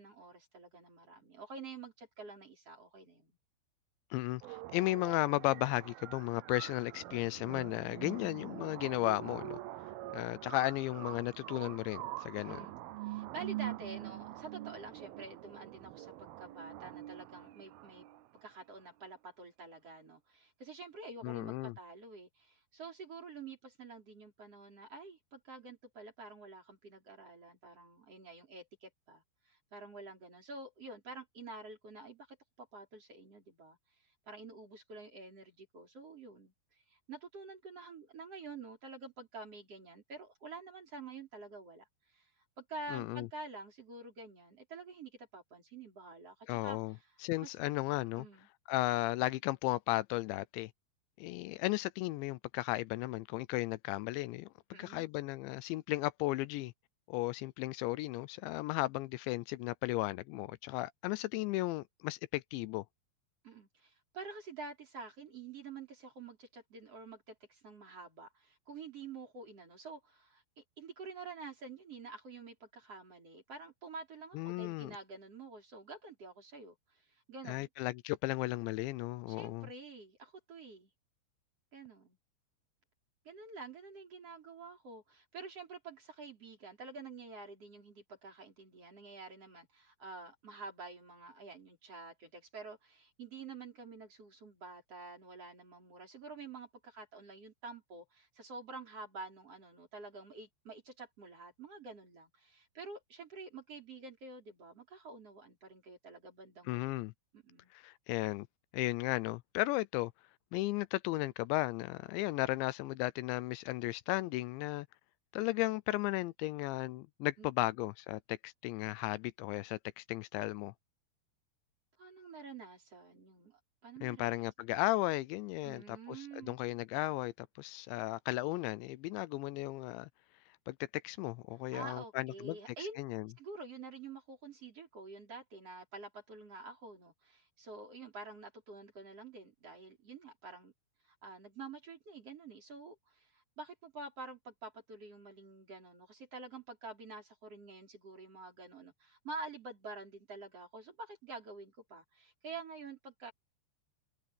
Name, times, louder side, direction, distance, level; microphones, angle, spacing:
voice 1, 0.0-3.4 8.0-8.3 12.4-12.8 13.0-18.0 18.4-33.8 34.3-42.3 42.6-46.8 47.4-47.5 48.1-48.5 54.7-55.1 63.4-77.7 79.3-80.9 81.7-82.2 83.2-106.9 107.3-107.7 117.4-117.5 122.0-124.4 125.6-126.6 131.7-133.0 133.4-140.7 141.0-153.3, right 3 dB, 35° right, 5.9 m, -49 dB
voice 2, 4.1-9.6 10.1-12.6 21.2-21.7 42.9-43.3 46.5-46.9 47.2-48.3 48.7-50.7 51.2-54.5 54.8-56.7 57.1-62.8 74.3-74.9 77.5-79.7 106.7-107.1 107.7-108.5 108.7-110.1 110.5-114.9 115.3-120.7 124.0-130.1 130.7-132.6 133.0-133.3, left 19 dB, 85° left, 2.8 m, -35 dB
sound 1, 4.4-18.4, right 17 dB, 85° right, 2.2 m, -45 dB
omnidirectional pair, 5.2 m